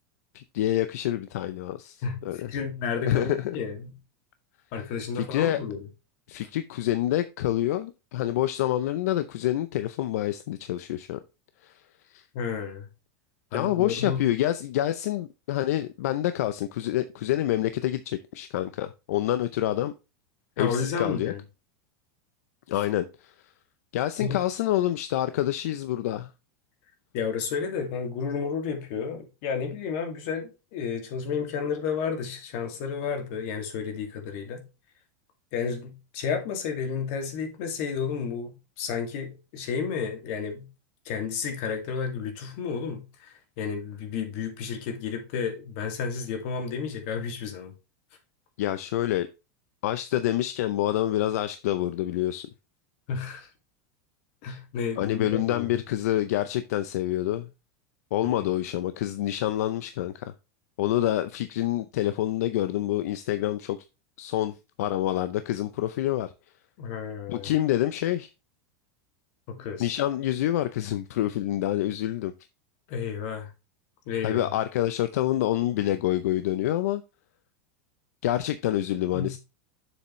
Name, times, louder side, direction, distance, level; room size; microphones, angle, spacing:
voice 1, 0.3-2.5 3.1-3.6 5.1-5.6 6.3-11.2 11.6-11.7 12.1-12.2 13.5-19.9 20.6-21.3 22.7-23.3 23.9-26.3 48.6-49.3 49.8-52.5 55.0-57.5 58.1-60.3 60.8-63.8 64.2-66.3 67.3-68.3 69.8-72.3 74.2-77.0 78.2-79.4, left 13 dB, 75° left, 0.6 m, -27 dB
voice 2, 2.0-3.9 4.7-5.9 12.3-12.9 13.5-14.2 20.6-21.4 22.7-22.8 24.2-24.4 27.1-34.6 35.5-40.7 41.1-47.7 53.1-53.5 54.4-55.7 58.2-58.5 66.8-67.5 69.5-69.9 72.9-73.5 74.1-74.4 79.1-79.3, left 6 dB, 55° left, 2.3 m, -32 dB
7.1 x 6.9 x 3.2 m
supercardioid pair, 155°, 9 cm